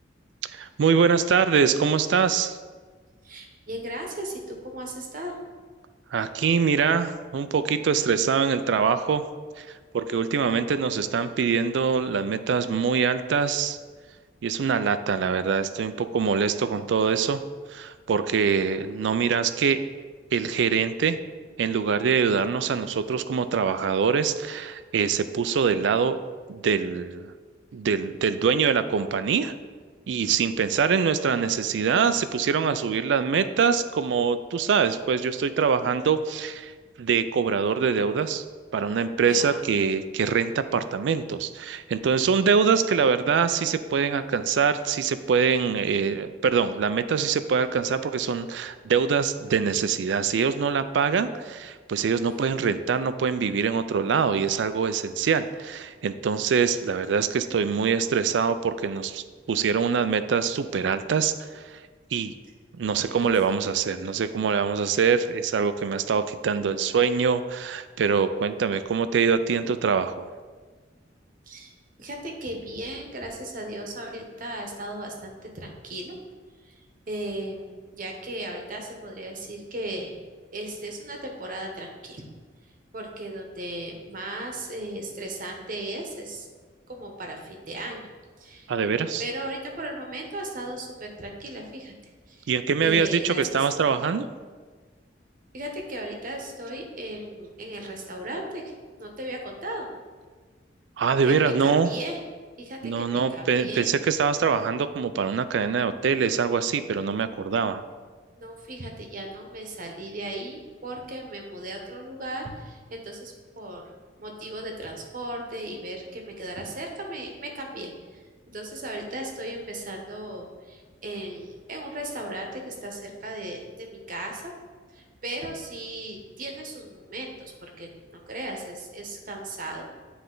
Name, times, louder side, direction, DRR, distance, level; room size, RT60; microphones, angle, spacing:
voice 1, 0.5-2.6 6.1-9.2 9.6-13.8 14.4-17.4 17.7-19.8 20.3-21.2 21.6-26.2 26.5-27.3 27.7-29.5 30.1-36.7 37.0-38.4 38.7-61.8 62.1-62.3 62.8-70.3 88.7-89.2 92.5-94.3 101.0-101.9 102.8-107.8, right 6 dB, 70° right, 12 dB, 0.4 m, -24 dB
voice 2, 3.2-5.4 39.2-39.6 52.2-52.4 63.0-63.3 71.5-71.7 72.0-76.1 76.6-76.8 77.1-77.7 77.9-80.1 80.5-82.2 82.9-86.5 86.9-88.1 88.4-88.7 89.2-91.9 92.3-92.5 92.8-94.0 95.5-98.7 99.0-99.9 101.2-102.2 102.6-103.9 108.4-113.9 114.2-124.5 124.9-129.9, right 1 dB, 45° right, 2 dB, 0.9 m, -36 dB
9.4 x 3.4 x 3.8 m, 1.4 s
head